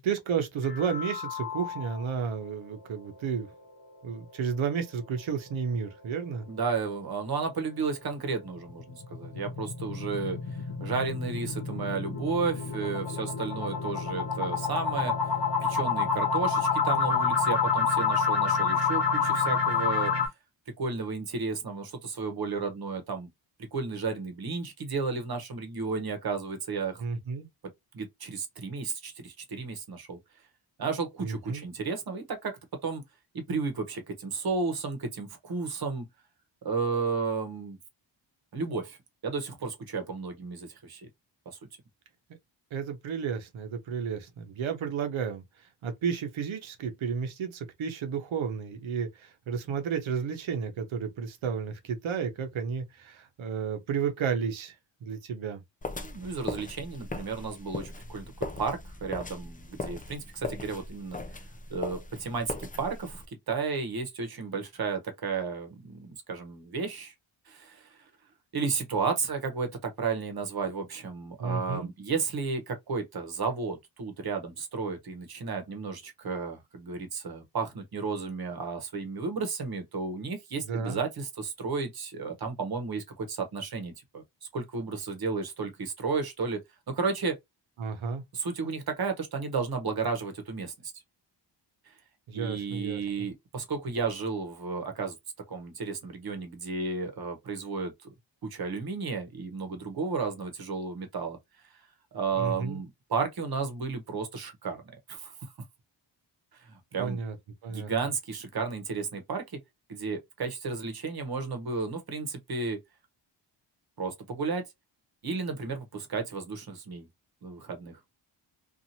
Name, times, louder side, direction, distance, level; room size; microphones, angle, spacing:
voice 1, 0.0-3.5 4.0-6.5 27.0-27.5 31.2-31.6 42.7-45.4 45.8-54.8 55.0-55.6 71.4-71.9 80.7-81.0 87.8-88.2 92.3-93.3 102.4-102.8 107.0-107.3 107.6-107.9, right 6 dB, 85° right, 0.8 m, -32 dB
sound 1, 0.6-2.1 2.5-2.6 3.0-3.1 3.5-3.6 8.5-20.3, left 5 dB, 60° left, 0.8 m, -28 dB
voice 2, 6.5-10.4 10.8-15.1 15.6-20.1 20.8-23.3 23.7-27.0 27.9-30.2 30.8-33.0 33.5-36.0 36.6-37.8 38.5-39.0 39.2-41.1 41.5-41.6 56.0-61.2 61.7-67.1 67.5-67.9 68.5-84.2 84.5-87.4 88.3-90.7 92.3-95.2 95.5-97.9 98.4-101.4 102.1-104.8 105.1-105.3 106.6-107.2 107.7-109.4 109.9-112.8 114.0-114.6 115.2-117.1 117.4-118.0, right 4 dB, 50° right, 0.9 m, -33 dB
sound 2, 55.8-63.2, left 3 dB, 20° left, 0.3 m, -39 dB
2.7 x 2.5 x 2.8 m
wide cardioid pair, 160°, 46 cm